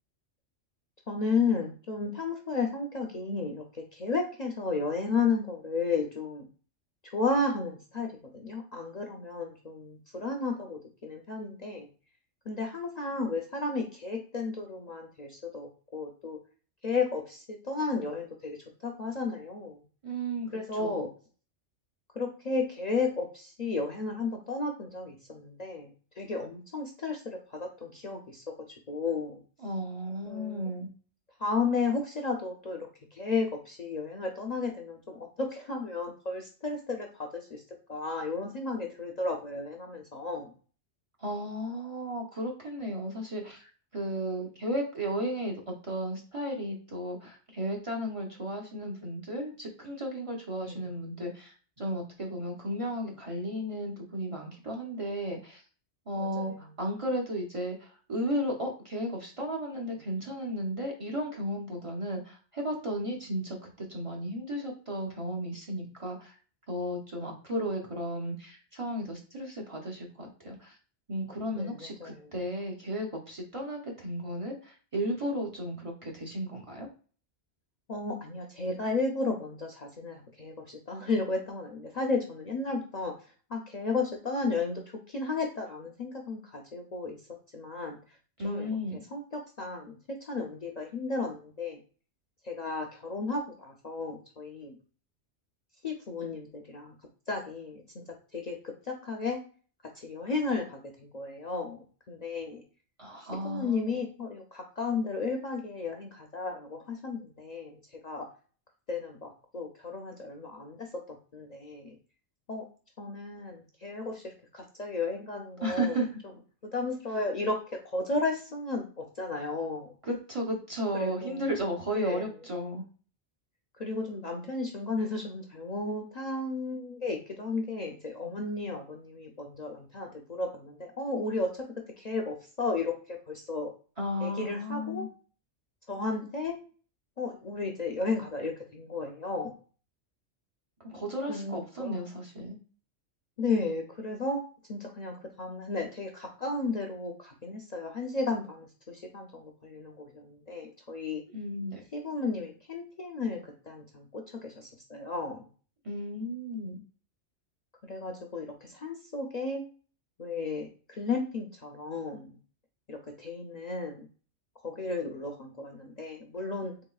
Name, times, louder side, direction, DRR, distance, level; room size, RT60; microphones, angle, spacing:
voice 1, 1.1-6.5 7.0-11.9 12.5-16.4 16.8-19.8 20.5-21.1 22.1-28.5 28.9-29.4 30.3-30.7 31.4-37.6 37.9-40.5 50.6-50.9 56.2-56.6 71.5-72.4 77.9-83.1 83.5-87.2 87.5-88.0 88.4-88.7 89.1-91.8 92.4-94.8 95.8-96.9 97.3-98.0 98.3-99.4 99.9-102.6 103.4-108.3 108.9-112.0 112.5-112.7 113.0-116.0 116.7-119.9 120.9-121.4 121.9-122.3 123.8-131.7 132.0-133.7 134.2-135.1 135.9-136.6 137.2-139.5 141.3-142.1 143.4-144.4 144.7-151.2 151.9-155.5 157.8-159.6 160.2-162.4 162.9-164.1 164.6-166.7, left 3 dB, 50° left, 1 dB, 0.5 m, -33 dB
voice 2, 20.0-21.0 29.6-30.9 41.2-55.6 56.1-66.4 66.7-70.7 71.1-76.9 88.4-89.0 103.0-104.1 115.6-116.1 120.0-122.8 134.0-135.1 140.8-142.6 151.3-151.8 155.8-156.8, equal, 35° right, 0 dB, 0.7 m, -34 dB
3.7 x 3.6 x 2.3 m, 0.38 s
omnidirectional pair, 1.2 m